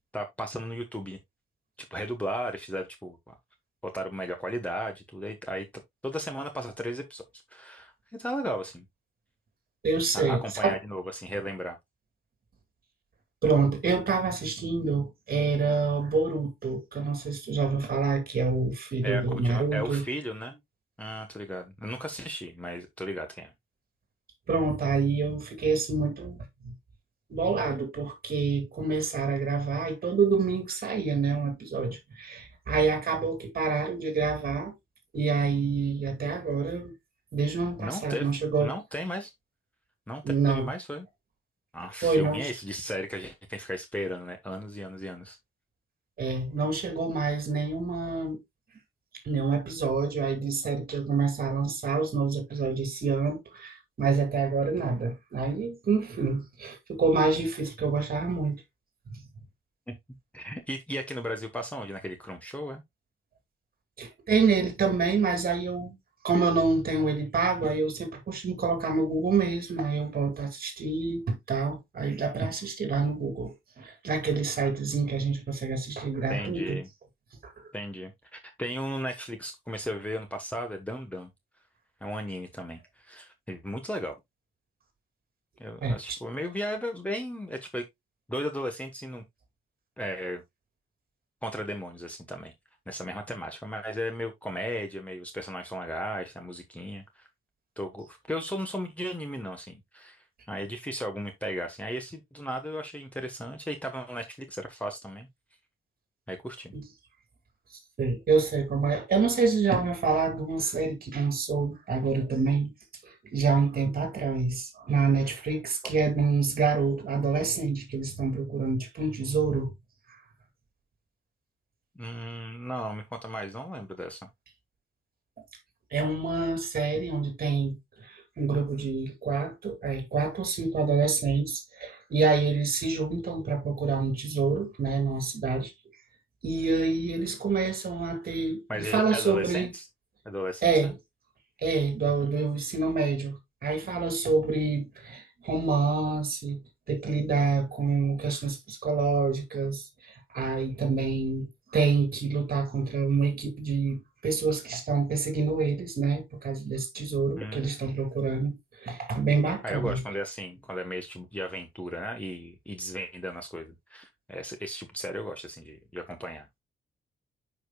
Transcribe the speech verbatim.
tá passando no YouTube. Tipo, redublaram, e fizeram, tipo, botaram melhor qualidade e tudo. Aí, aí tá- toda semana passa três episódios. E tá legal, assim, Eu a- sei. acompanhar Sabe? de novo, assim, relembrar. Pronto. Eu tava assistindo, era Boruto, que eu não sei se tu já ouviu falar, que é o filho É a do continua... É o Naruto. filho, né? Ah, tô ligado. Eu nunca assisti, mas tô ligado quem é. Pronto, aí eu fiquei assim muito bolado, porque começaram a gravar e todo domingo saía, né, um episódio. Aí acabou que pararam de gravar, e aí até agora, desde o ano Não passado, não teve, chegou. não tem mais, não teve Não, mais, foi. Ah, foi, não, filme é isso de série que a gente tem que ficar esperando, né? Anos e anos e anos. é, não chegou mais nenhuma, nenhum episódio. Aí disseram que ia começar a lançar os novos episódios esse ano, mas até agora nada. Aí, enfim, ficou mais difícil, porque eu gostava muito. E, e aqui no Brasil passa onde? Naquele Crunchyroll, é? Tem nele também, mas aí eu, como eu não tenho ele pago, aí eu sempre costumo colocar no Google mesmo, aí eu boto assistir e tal. Aí dá pra assistir lá no Google. Naquele sitezinho que a gente consegue assistir gratuito. Entendi, entendi. Tem um no Netflix que eu comecei a ver ano passado, é Dan Dan. É um anime também. É muito legal. Eu, É, acho, tipo, é meio viável, bem. É tipo, é dois adolescentes indo é, contra demônios, assim também. Nessa mesma temática. Mas é meio comédia, meio os personagens são legais, tem a musiquinha. Tô, go- porque eu sou, não sou muito de anime, não, assim. Aí é difícil algum me pegar, assim. Aí esse do nada eu achei interessante. Aí tava no Netflix, era fácil também. Aí curti. sei, eu sei como é. Eu não sei se já ouviu falar de uma série que lançou agora também, já há um tempo atrás, na Netflix, que é de uns garotos, adolescentes, que eles estão procurando tipo um tesouro. Hum, não, me conta mais, não lembro dessa. É uma série onde tem um grupo de quatro, é, quatro ou cinco adolescentes, e aí eles se juntam para procurar um tesouro, né, numa cidade, e aí eles começam a ter, Mas é fala é sobre, adolescentes? Adolescentes, é, né? é, do, do ensino médio, aí fala sobre romance, ter que lidar com questões psicológicas, aí também tem que lutar contra uma equipe de pessoas que estão perseguindo eles, né, por causa desse tesouro que eles Hum. estão procurando. É bem Aí eu gosto bacana. quando é assim, quando é meio tipo de aventura, né? E, e desvendando as coisas. Esse, esse tipo de série eu gosto, assim, de, de acompanhar.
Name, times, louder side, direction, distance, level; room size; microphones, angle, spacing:
voice 1, 0.1-1.2 1.8-3.3 3.8-5.6 6.0-7.2 7.5-8.8 10.1-11.8 19.0-20.6 21.0-23.5 37.8-38.3 38.6-39.3 40.1-41.1 41.7-45.4 59.9-60.0 60.3-62.8 76.3-76.9 77.7-81.3 82.0-84.2 85.6-87.9 88.3-89.2 90.0-90.4 91.4-92.5 92.9-97.3 97.8-105.3 106.3-106.7 121.9-124.3 138.7-139.9 140.2-141.0 157.4-157.8 159.6-166.5, equal, 5° left, 1.2 m, -35 dB
voice 2, 9.8-10.8 13.4-20.0 24.5-26.7 27.3-34.7 35.1-36.9 37.3-38.7 40.2-40.7 42.0-42.4 46.2-48.4 49.2-58.6 64.0-66.0 66.2-76.8 85.8-86.2 106.7-106.8 108.0-112.7 113.3-119.7 125.9-127.8 128.1-135.7 136.4-139.7 140.6-140.9 141.6-146.6 146.9-160.0, right 4 dB, 45° right, 2.3 m, -27 dB
10.0 x 5.1 x 2.3 m
wide cardioid pair, 145°, 21 cm